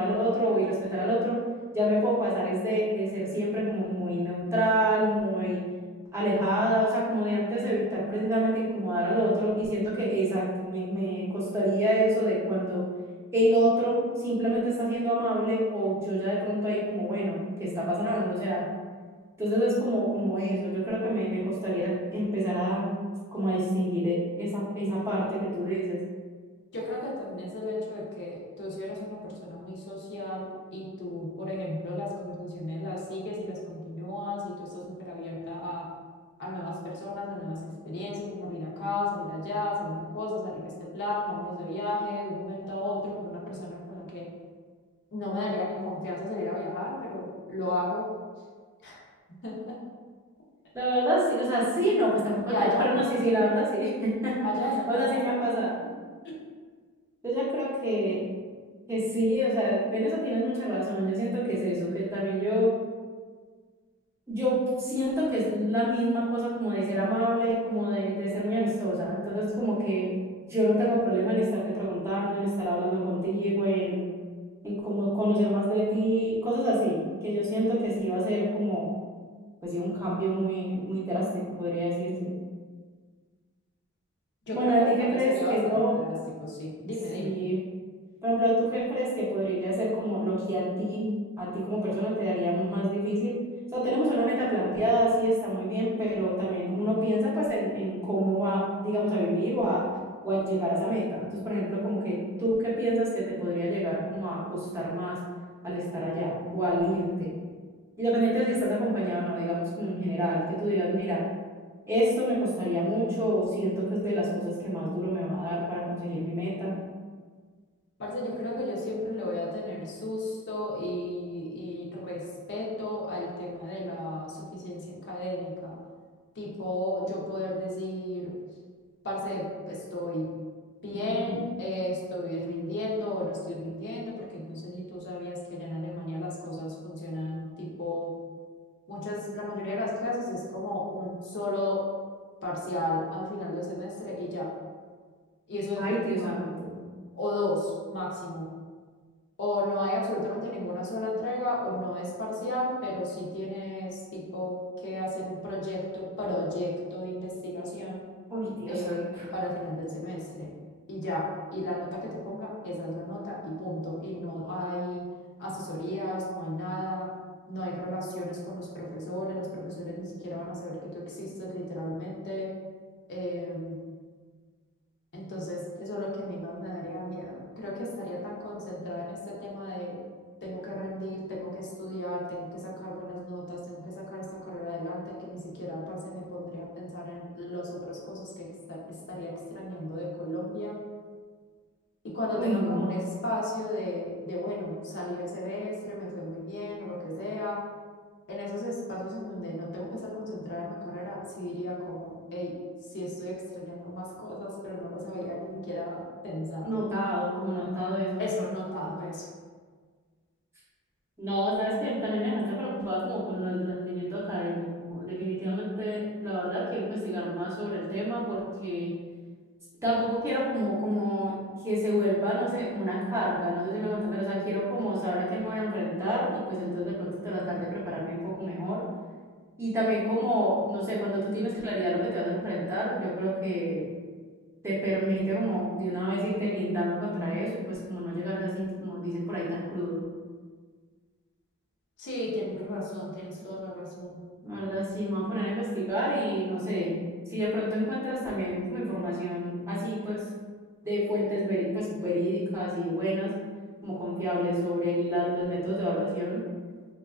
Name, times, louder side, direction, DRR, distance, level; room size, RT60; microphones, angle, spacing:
voice 1, 0.0-1.4 1.7-5.6 6.1-12.8 13.3-18.6 19.4-22.9 23.3-26.0 50.7-54.5 54.9-55.8 57.2-58.3 58.9-62.7 64.3-70.1 70.4-74.0 74.6-78.9 79.6-81.3 81.6-82.3 84.5-86.0 87.1-87.6 88.2-91.1 91.4-93.4 93.7-99.8 100.2-105.2 105.6-107.3 108.0-111.2 111.9-116.8 130.9-131.4 145.8-146.8 158.3-159.3 192.4-193.0 206.6-208.3 211.2-218.9 219.8-221.3 221.6-228.9 229.6-233.9 234.6-240.0 242.6-242.8 244.4-247.0 247.3-250.2 250.8-253.3 253.8-256.4, equal, 15° right, -7 dB, 0.7 m, -28 dB
voice 2, 26.7-35.9 36.4-36.7 37.0-37.6 37.8-44.3 45.1-48.0 48.8-49.0 49.4-49.7 52.5-53.0 54.4-55.0 56.2-56.3 84.5-85.5 85.9-86.1 86.4-87.3 118.0-122.2 122.5-125.8 126.4-128.3 129.0-130.3 130.8-138.1 138.9-141.8 142.4-144.5 145.5-146.5 147.1-148.5 149.4-154.6 154.8-158.0 158.7-160.5 160.9-161.2 161.5-165.0 165.4-167.1 167.5-170.8 171.2-172.5 173.1-173.8 175.1-180.0 180.4-188.8 189.1-190.8 192.0-197.6 198.3-202.5 202.9-206.8 208.2-209.2 242.0-244.2, left 1 dB, 55° left, -4 dB, 0.6 m, -34 dB
3.2 x 2.2 x 2.4 m, 1.5 s
head